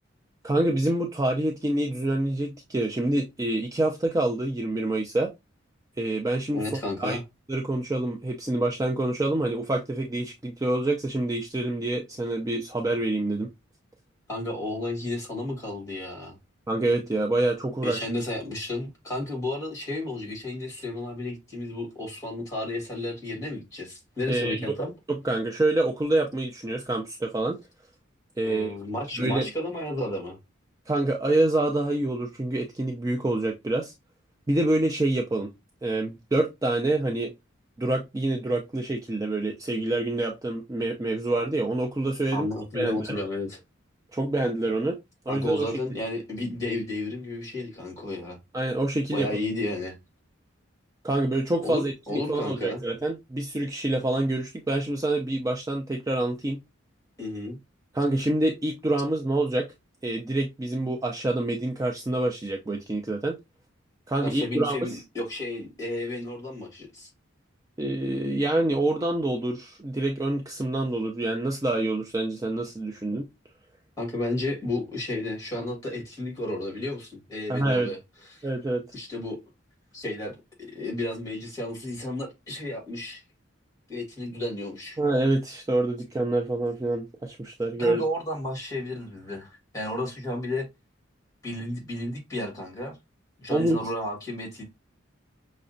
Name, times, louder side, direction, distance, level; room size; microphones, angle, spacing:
voice 1, 0.4-5.3 6.0-6.6 7.0-7.2 7.5-13.5 16.7-18.0 24.3-24.7 25.2-27.6 28.4-28.7 29.2-29.4 30.9-33.9 34.5-35.5 35.8-37.3 37.8-43.2 44.1-45.0 45.3-45.7 48.5-49.4 51.0-56.6 57.9-59.7 60.0-63.4 64.1-64.8 67.8-73.3 77.5-77.9 78.4-78.9 85.0-88.0 93.5-93.9, right 2 dB, 15° right, 0.3 m, -26 dB
voice 2, 6.5-7.2 14.3-16.4 17.8-24.9 28.4-30.4 42.3-43.6 45.3-48.4 49.1-50.0 51.6-52.8 57.2-57.6 64.2-67.1 74.0-78.5 78.9-79.4 79.9-83.2 83.9-85.0 87.8-90.7 91.4-93.0 93.4-94.6, left 1 dB, 15° left, 1.7 m, -32 dB
5.7 x 2.1 x 2.5 m
head